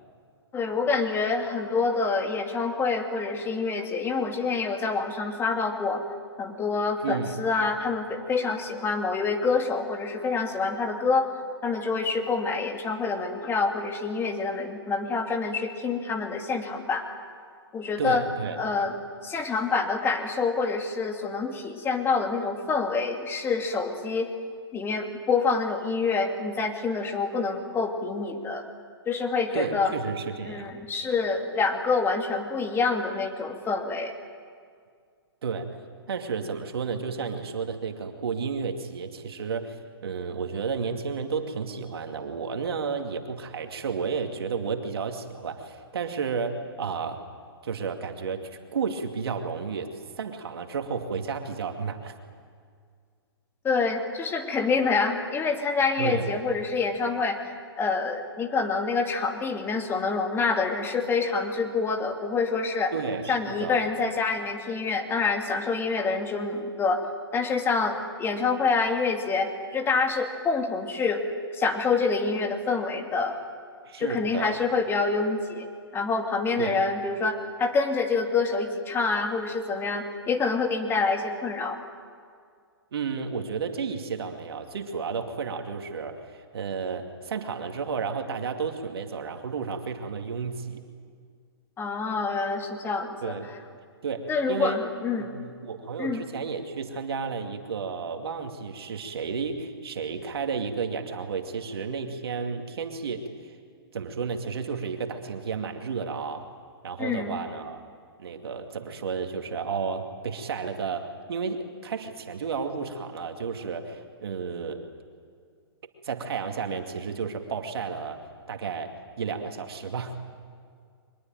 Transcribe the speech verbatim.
对，我感觉很多的演唱会或者是音乐节，因为我之前也有在网上刷到过很多粉丝嗯。啊，他们非非常喜欢某一位歌手，或者是非常喜欢他的歌，他们就会去购买演唱会的门票，或者是音乐节的门门票，专门去听他们的现场版。我觉得，对对。呃，现场版的感受，或者是所能体现到的那种氛围，是手机里面播放那种音乐，你在听的时候不能够比拟的。就是会觉对，得，确实是这样。嗯，是两个完全不一样的那种氛围。对，但是怎么说呢？就像你说的那个过音乐节，其实，嗯，我觉得年轻人都挺喜欢的。我呢也不排斥，我也觉得我比较喜欢。但是啊、就是感觉过去比较容易，散场了之后回家比较难。对，这是肯定的呀。因为参加音乐节或对。者是演唱会，呃，你可能那个场地里面所能容纳的人是非常之多的，不会说是对，像你一个是的。人在家里面听音乐，当然享受音乐的人只有你一个。但是像演唱会啊、音乐节，就大家是共同去享受这个音乐的氛围的，就肯定还是是的。会比较拥挤。然后旁边的对。人，比如说他跟着这个歌手一起唱啊，或者是怎么样，也可能会给你带来一些困扰。嗯，我觉得这一些倒没有，最主要的困扰就是，呃，散场了之后，然后大家都准备走，然后路上非常的拥挤。哦，原来是这样子。对，对，那如果因为嗯，我朋友之嗯。前也去参加了一个忘记是谁的谁开的一个演唱会，其实那天天气怎么说呢？其实就是一个大晴天，蛮热的啊。然后的话嗯。呢，那个怎么说呢？就是哦，被晒了个，因为开始前就要入场了，就是呃，在太阳下面其实就是暴晒了大概一两个小时吧。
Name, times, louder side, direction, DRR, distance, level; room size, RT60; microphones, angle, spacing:
voice 1, 0.5-6.0 6.4-11.3 11.6-17.0 17.7-18.2 18.6-18.9 19.2-24.3 24.7-28.7 29.1-29.9 30.5-34.1 53.6-62.9 63.3-67.0 67.3-71.2 71.5-73.4 74.0-81.8 91.8-93.4 94.3-95.3 96.0-96.2 107.0-107.4, left 4 dB, 15° left, 4 dB, 2.5 m, -27 dB
voice 2, 7.0-7.4 18.0-18.6 29.5-30.7 35.4-35.7 36.1-47.2 47.6-52.2 56.0-56.3 62.9-63.8 73.8-74.6 76.6-76.8 82.9-90.8 93.2-93.5 94.0-94.8 95.2-103.5 103.9-106.5 106.8-107.8 108.2-114.8 116.0-120.2, right 5 dB, 65° right, 5 dB, 2.5 m, -32 dB
23.5 x 21.0 x 9.2 m, 2.1 s
figure-of-eight pair, 120°, 14 cm